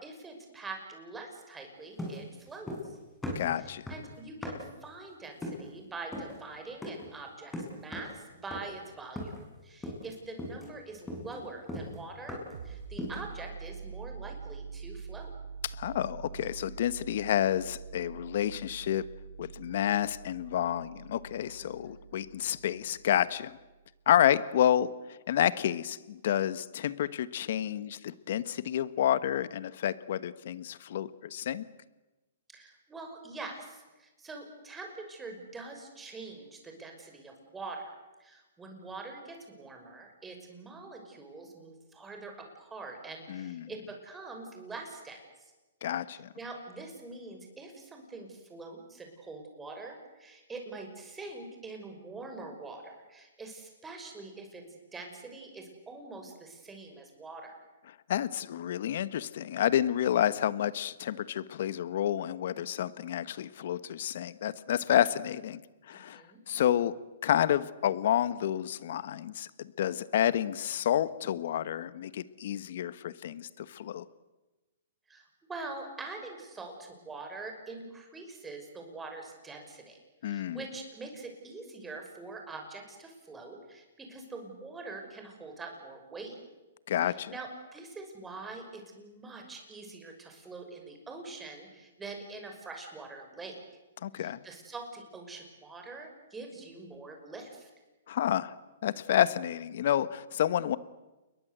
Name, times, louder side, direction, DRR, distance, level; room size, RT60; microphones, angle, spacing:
voice 1, 0.0-3.0 3.6-9.4 9.6-12.4 12.6-15.3 21.6-21.7 22.0-22.1 32.5-37.8 38.2-45.2 46.4-54.6 54.9-57.5 66.1-66.4 75.1-75.2 75.5-86.4 87.0-93.6 94.1-97.7, right 3 dB, 10° right, 3 dB, 6.0 m, -44 dB
Footsteps Wood Indoor Harder, 2.0-3.0 3.2-4.8 5.4-5.7 6.1-6.4 6.8-7.1 7.5-8.2 8.5-8.8 9.2-9.5 9.8-10.1 10.4-12.6 13.0-13.3, left 1 dB, 5° left, 7.2 m, -39 dB
voice 2, 3.3-3.8 15.6-19.0 19.4-23.6 24.1-24.9 25.3-31.6 43.3-43.7 45.8-46.3 58.1-65.6 65.9-66.2 66.5-66.9 67.2-74.0 80.2-80.6 86.9-87.3 94.0-94.4 98.1-98.5 98.8-100.8, left 11 dB, 60° left, 16 dB, 1.3 m, -29 dB
sound 1, 12.5-23.9, right 5 dB, 75° right, 4.6 m, -45 dB
29.5 x 22.0 x 8.1 m, 1.1 s
hypercardioid pair, 145°, 0 cm